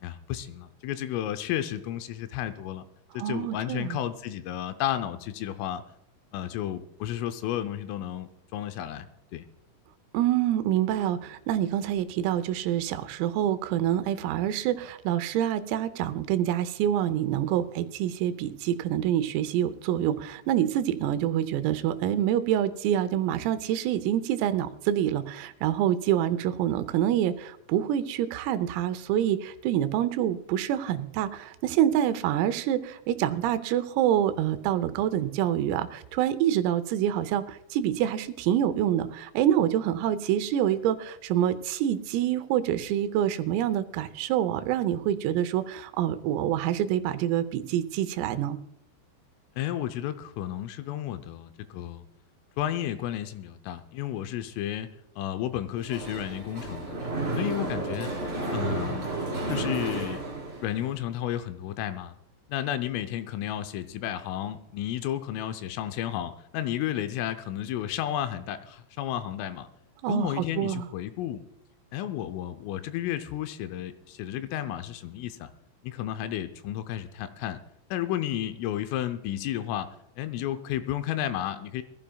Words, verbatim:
哎呀，不行了，这个这个确实东西是太多了，这就哦，完全这样。靠自己的大脑去记的话，呃，就不是说所有东西都能装得下来，对。嗯，明白哦。那你刚才也提到，就是小时候可能，哎，反而是老师啊、家长更加希望你能够，哎，记一些笔记，可能对你学习有作用。那你自己呢，就会觉得说，哎，没有必要记啊，就马上其实已经记在脑子里了。然后记完之后呢，可能也不会去看它，所以对你的帮助不是很大。那现在反而是，哎，长大之后，呃，到了高等教育啊，突然意识到自己好像记笔记还是挺有用的。哎，那我就很好奇，是有一个什么契机，或者是一个什么样的感受啊，让你会觉得说，哦，我我还是得把这个笔记记起来呢？哎，我觉得可能是跟我的这个专业关联性比较大，因为我是学呃，我本科是学软件工程的，所以我感觉，嗯，就是软件工程它会有很多代码，那那你每天可能要写几百行，你一周可能要写上千行，那你一个月累积下来可能就有上万行代上万行代码。然后哦，某一好天你去多啊。回顾，哎，我我我这个月初写的写的这个代码是什么意思啊？你可能还得从头开始看看。但如果你有一份笔记的话，哎，你就可以不用看代码，你可以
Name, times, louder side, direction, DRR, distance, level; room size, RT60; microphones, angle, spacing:
voice 1, 0.0-2.8 3.1-5.8 6.3-9.1 9.3-9.5 49.6-52.0 52.6-57.0 57.4-58.1 58.5-59.1 59.5-60.2 60.6-62.1 62.5-69.7 70.1-71.4 71.9-75.5 75.8-77.6 77.9-79.9 80.2-81.8, left 11 dB, 80° left, 9 dB, 3.2 m, -32 dB
voice 2, 3.2-4.0 10.1-48.6 70.0-70.9, right 11 dB, 90° right, 11 dB, 3.5 m, -26 dB
Mechanisms, 55.8-61.0, right 2 dB, 20° right, 1.8 m, -32 dB
23.0 x 15.0 x 2.3 m, 0.85 s
omnidirectional pair, 5.9 m